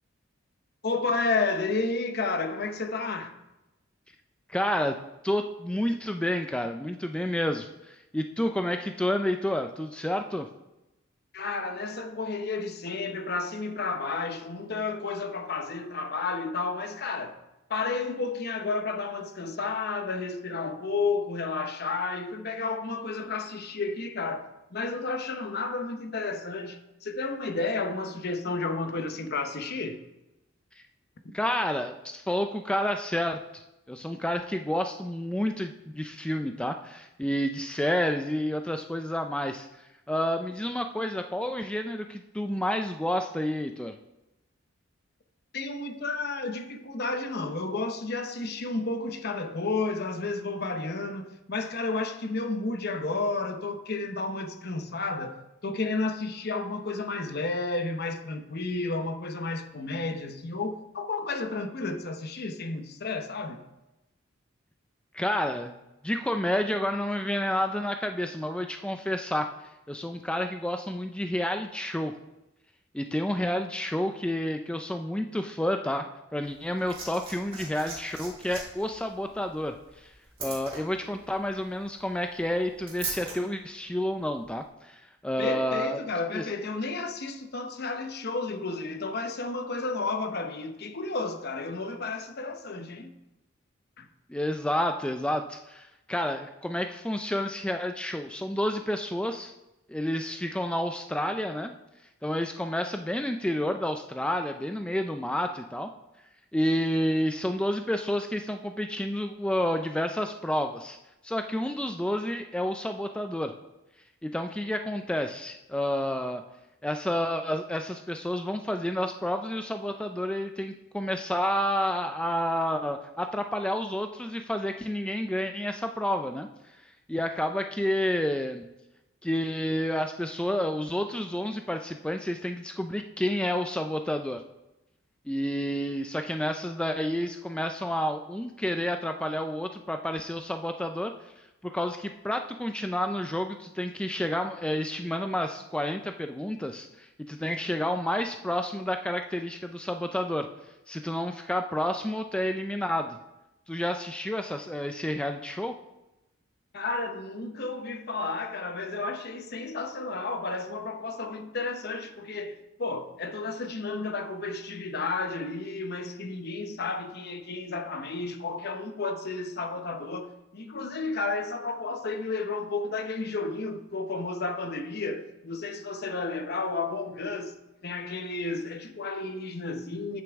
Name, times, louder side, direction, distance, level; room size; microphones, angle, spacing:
voice 1, 0.8-3.4 11.3-17.4 17.7-30.0 45.5-55.4 55.6-63.6 85.4-93.1 94.0-94.1 156.7-177.5 177.8-180.2, left 3 dB, 55° left, 0.8 m, -32 dB
voice 2, 4.5-5.0 5.2-10.5 31.3-33.6 33.9-39.7 40.1-44.0 65.1-65.7 66.0-69.5 69.9-72.1 72.9-80.1 80.4-86.0 86.3-86.5 94.3-99.5 99.9-101.7 102.2-105.9 106.5-111.0 111.2-113.5 114.2-116.4 116.8-126.5 126.7-126.8 127.1-128.7 129.2-134.4 135.3-141.1 141.6-150.5 150.9-153.2 153.7-155.8, left 1 dB, 5° left, 0.3 m, -30 dB
Liquid, 76.4-83.4 84.4-84.5, right 3 dB, 30° right, 2.9 m, -41 dB
9.1 x 8.6 x 3.5 m
head